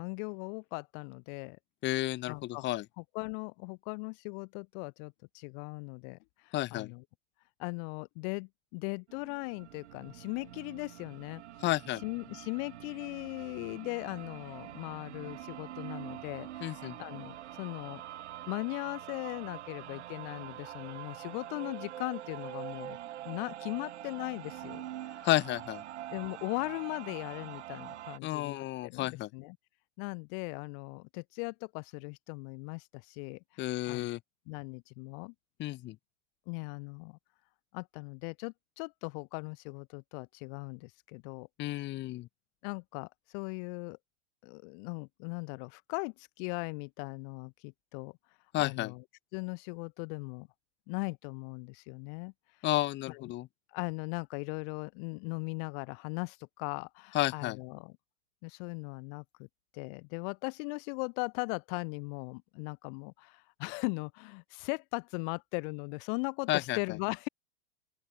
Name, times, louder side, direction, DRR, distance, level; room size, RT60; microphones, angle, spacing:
voice 1, 0.0-1.6 2.3-2.7 3.0-7.0 7.6-11.4 12.0-16.7 17.0-18.0 18.5-23.0 23.2-25.3 26.1-29.6 30.0-34.1 34.5-35.3 36.5-37.2 37.7-41.8 42.6-44.0 44.4-48.2 48.6-49.0 49.3-50.5 50.9-52.3 53.1-53.3 53.7-57.9 58.4-59.5 59.7-67.3, left 40 dB or more, 45° left, 1.3 m, -39 dB
voice 2, 1.8-2.8 6.5-6.9 11.6-12.0 16.6-17.0 25.2-25.8 28.2-29.3 33.6-34.2 35.6-36.0 41.6-42.3 48.5-48.9 52.6-53.5 57.1-57.6 66.5-66.8, left 16 dB, 30° left, 0.9 m, -31 dB
sound 1, 9.1-28.2, right 12 dB, 65° right, 2.0 m, -45 dB
open air
figure-of-eight pair, 95°, 37 cm